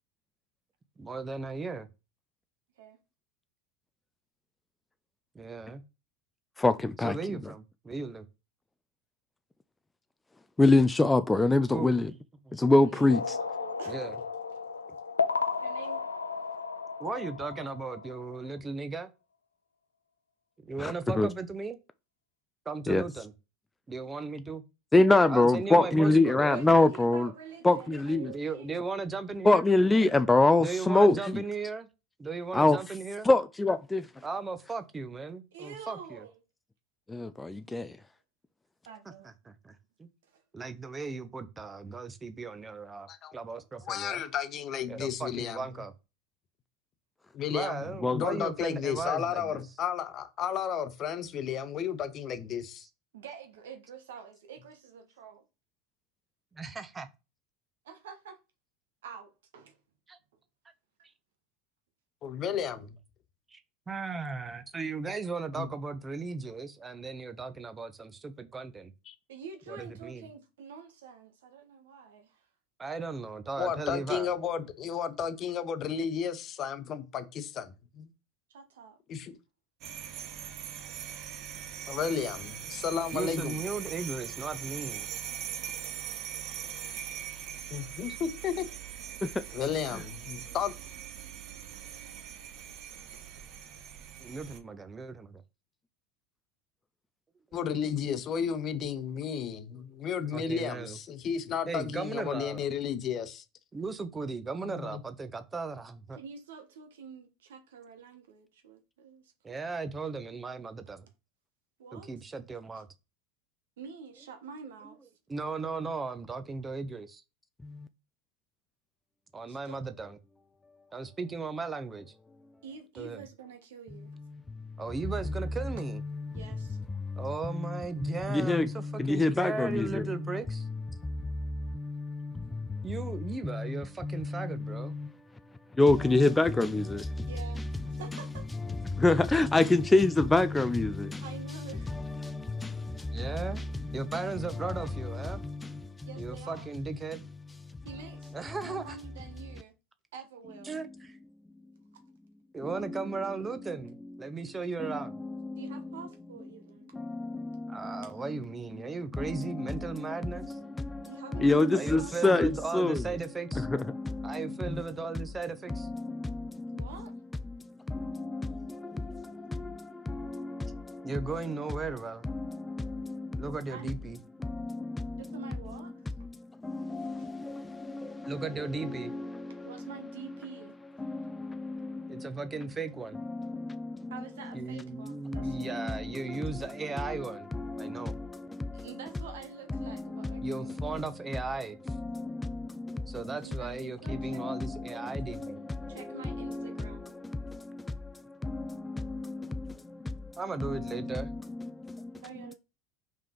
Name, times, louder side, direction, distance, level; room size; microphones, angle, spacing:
voice 1, 1.0-1.9 5.3-5.8 7.0-8.3 11.7-12.2 12.5-12.6 13.9-14.2 17.0-19.1 20.6-21.8 22.6-23.3 23.9-24.6 25.3-26.6 28.3-29.6 30.6-31.9 32.2-33.3 34.2-36.2 39.0-40.1 40.5-44.2 44.9-45.9 47.5-49.6 56.5-57.1 60.1-60.2 63.5-63.6 63.9-68.9 69.7-70.3 72.8-74.3 83.1-85.1 94.2-95.4 100.3-101.0 101.7-102.6 103.7-106.2 109.4-111.1 111.9-112.9 115.3-117.2 119.3-120.2 120.9-122.1 123.0-123.3 124.8-126.0 127.2-130.6 132.8-134.9 143.1-143.7 143.9-145.4 146.2-147.2 148.3-149.0 150.6-151.2 152.5-155.1 157.7-160.6 161.7-163.7 164.2-165.9 171.0-172.3 173.4-174.2 178.3-179.1 182.1-183.2 184.5-187.5 187.8-188.2 190.4-191.9 193.1-195.6 200.4-201.3, right 4 dB, 20° right, 0.9 m, -37 dB
voice 2, 6.6-7.1 10.6-12.1 12.5-13.4 20.8-21.3 22.9-23.0 24.9-27.3 27.6-28.3 29.4-31.4 32.5-32.8 33.2-34.2 37.1-38.0 48.0-48.2 89.2-89.4 89.9-90.0 117.6-117.9 125.9-126.4 126.9-130.4 130.9-132.9 133.4-135.1 135.7-137.3 137.9-138.0 138.7-141.6 141.9-144.2 145.2-146.1 147.6-147.8 152.6-153.0 154.2-154.3 154.8-156.0 156.9-158.1 159.1-163.0 163.5-164.8 165.7-166.8 167.5-171.1 172.2-173.6 174.4-175.4 176.2-179.9 181.0-182.3 183.1-184.1 184.9-185.0 185.3-188.9 189.7-191.0 191.9-193.4 194.1-200.4 200.7-202.2, left 2 dB, 10° left, 0.5 m, -28 dB
voice 3, 12.7-14.1 15.6-16.0 26.5-28.8 35.5-36.3 38.8-39.3 40.3-40.4 53.1-55.4 57.8-58.4 59.0-59.8 69.3-72.4 78.5-79.0 93.1-93.2 106.2-109.6 111.8-112.1 112.7-112.8 113.8-115.1 119.5-119.8 122.6-124.1 126.3-126.8 137.3-137.6 137.9-138.4 141.2-141.9 146.1-146.7 147.8-148.3 148.6-149.7 150.1-150.8 155.6-156.9 161.0-162.4 166.7-167.1 173.7-174.0 175.2-176.0 177.2-177.3 179.5-180.7 184.1-185.9 188.7-190.8 193.3-194.4 195.9-197.1 202.1-202.5, right 6 dB, 65° right, 1.2 m, -46 dB
sound 1, 13.1-18.5, left 5 dB, 80° left, 0.4 m, -34 dB
voice 4, 43.9-45.6 47.3-52.9 62.2-63.0 65.6-65.7 69.1-69.2 73.6-78.1 79.1-79.4 81.9-83.6 87.7-88.6 89.5-90.7 97.5-103.4 104.6-105.0, left 8 dB, 35° left, 1.1 m, -33 dB
sound 2, 79.8-94.6, right 10 dB, 45° right, 0.9 m, -41 dB
5.4 x 4.9 x 3.8 m
figure-of-eight pair, 75°, 0 cm